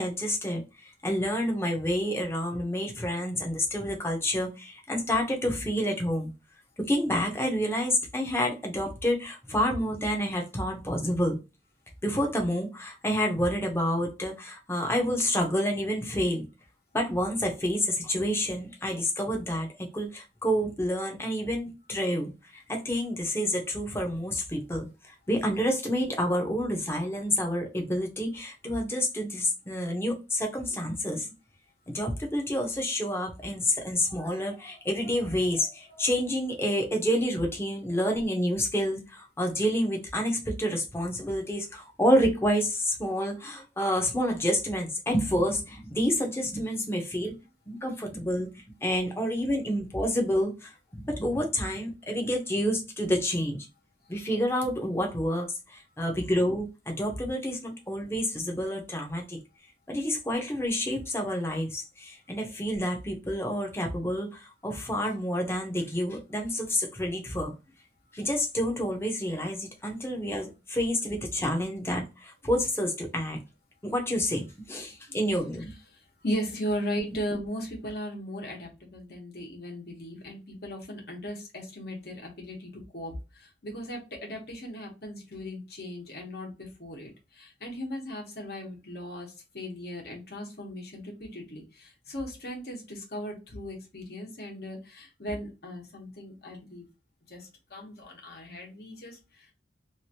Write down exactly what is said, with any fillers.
adjusted. I learned my way around, made friends, understood the culture, and started to feel at home. Looking back, I realized I had adopted far more than I had thought possible. Before the move, I had worried about uh, I will struggle and even fail. But once I faced the situation, I discovered that I could cope, learn, and even thrive. I think this is uh, true for most people. We underestimate our own resilience, our ability to adjust to these uh, new circumstances. Adaptability also show up in, s- in smaller, everyday ways, changing a, a daily routine, learning a new skill, or dealing with unexpected responsibilities all requires small, uh, small adjustments. At first, these adjustments may feel uncomfortable and or even impossible, but over time, we get used to the change. We figure out what works, uh, we grow. Adaptability is not always visible or dramatic, but it is quietly reshapes our lives. And I feel that people are capable of far more than they give themselves credit for. We just don't always realize it until we are faced with a challenge that forces us to act. What you say, in your view? Yes, you're right. Uh, most people are more adaptable than they even believe, and people often underestimate their ability to cope because adapt- adaptation happens during change and not before it. And humans have survived loss, failure, and transformation repeatedly. So, strength is discovered through experience, and uh, when uh, something I believe just comes on our head, we just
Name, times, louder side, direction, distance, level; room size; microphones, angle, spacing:
voice 1, 0.0-6.3 6.9-11.4 12.0-16.5 16.9-31.3 31.9-47.4 47.7-48.5 48.8-50.7 51.0-53.6 54.1-59.4 59.9-67.5 68.1-73.4 73.8-75.7, equal, 15° left, 0.8 m, -29 dB
voice 2, 75.1-96.8 97.3-99.5, equal, 60° left, 1.2 m, -37 dB
2.9 x 2.6 x 2.8 m
head